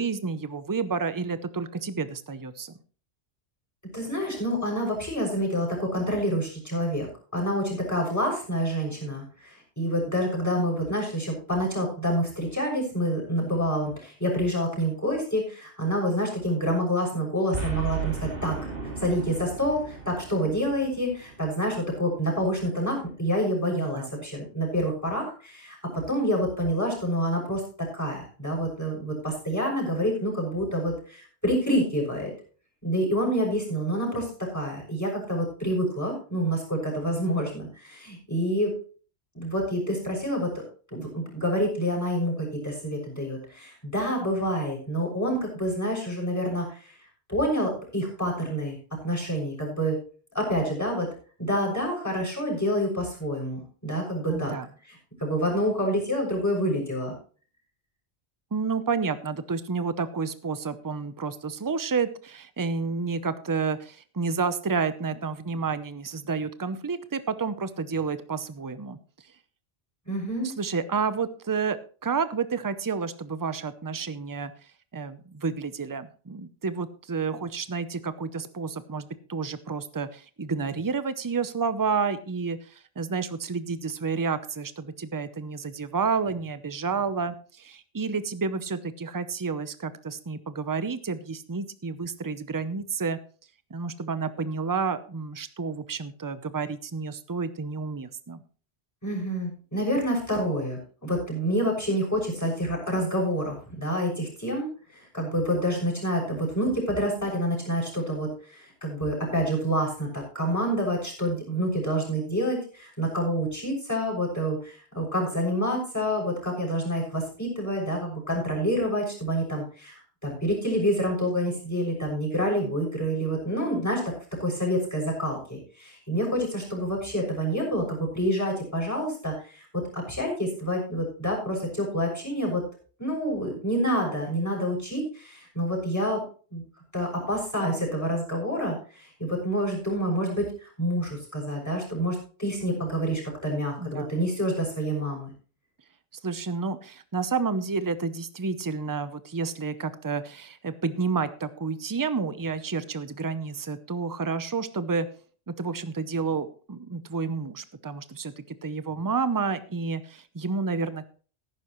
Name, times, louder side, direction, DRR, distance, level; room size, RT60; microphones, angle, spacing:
voice 1, 0.0-2.7 23.9-24.1 54.3-54.7 58.5-69.0 70.4-71.8 72.0-74.5 74.9-93.2 93.7-98.4 143.8-144.1 146.2-155.1 155.5-161.1, right 5 dB, 20° right, 13 dB, 0.6 m, -30 dB
voice 2, 3.9-18.6 19.0-25.8 26.0-32.3 32.8-38.7 39.3-40.5 40.9-47.0 47.3-48.8 49.0-50.0 50.3-51.1 51.4-54.6 54.9-57.1 70.0-70.5 99.0-124.0 124.4-132.6 133.0-136.2 136.5-136.6 136.9-145.3, equal, 15° left, -3 dB, 6.6 m, -28 dB
Boom, 17.5-21.9, right 5 dB, 55° right, 2.8 m, -35 dB
14.0 x 11.5 x 3.1 m, 0.40 s
omnidirectional pair, 1.1 m